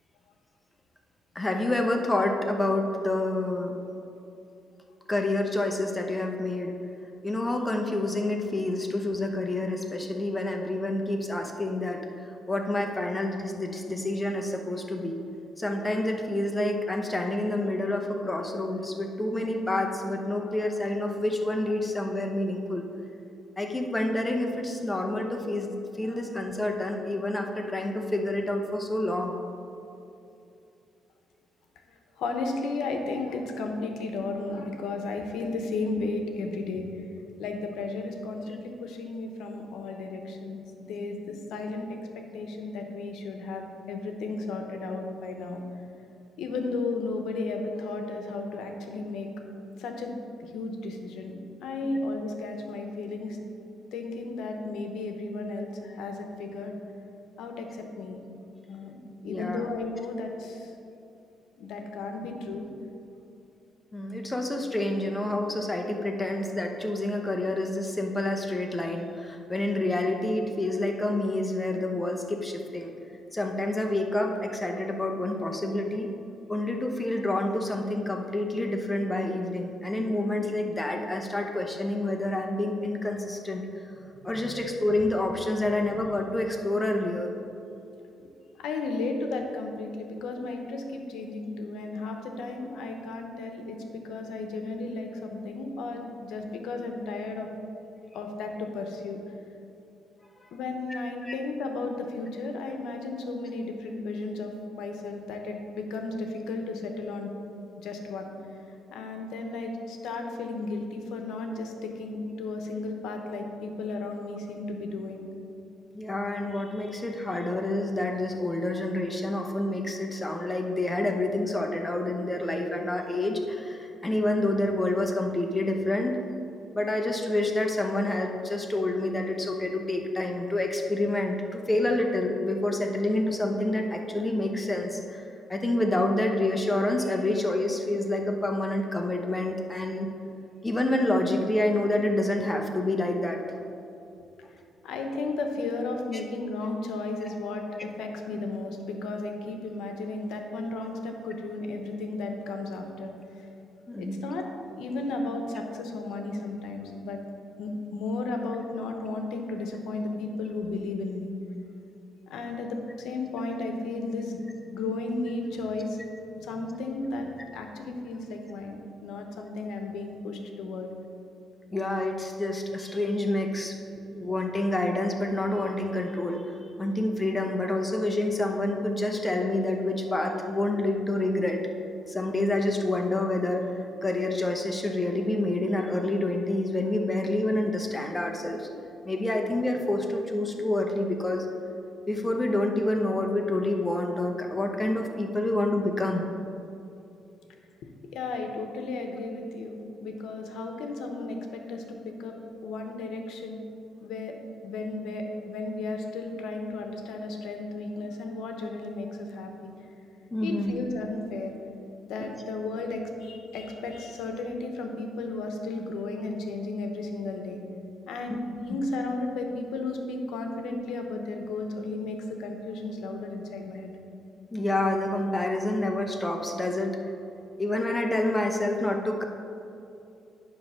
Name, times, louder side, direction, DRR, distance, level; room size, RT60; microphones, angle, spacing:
voice 1, 1.3-3.7 5.1-6.8 7.2-12.0 12.5-15.2 15.6-22.9 23.6-29.4 59.2-59.7 63.9-72.9 73.3-76.1 76.5-83.6 84.2-87.3 100.9-101.3 115.9-126.2 126.7-135.2 135.5-140.1 140.6-143.6 146.1-146.2 147.2-147.3 153.9-154.2 171.7-173.7 174.1-176.4 176.8-181.6 182.1-183.6 184.0-188.7 189.0-191.5 192.1-196.2 210.3-210.7 212.2-212.3 218.3-218.4 224.5-226.9 227.6-229.2, left 1 dB, 15° left, 2 dB, 0.9 m, -28 dB
voice 2, 32.2-36.9 37.4-45.6 46.4-49.3 49.8-50.1 50.5-51.3 51.6-53.4 53.9-56.8 57.4-57.7 58.0-58.2 58.7-58.9 59.2-60.7 61.6-62.7 84.2-84.5 88.6-97.5 98.1-99.2 100.5-107.3 107.8-108.3 108.9-115.2 144.8-153.1 154.0-154.5 154.8-157.2 157.6-161.3 162.3-164.4 164.7-166.0 166.4-170.9 198.1-202.3 202.6-203.6 204.0-204.4 204.6-209.7 210.4-211.5 212.0-217.6 218.1-223.9, left 3 dB, 85° left, 4 dB, 0.9 m, -34 dB
9.7 x 3.3 x 6.1 m, 2.7 s
cardioid pair, 90°, 0 cm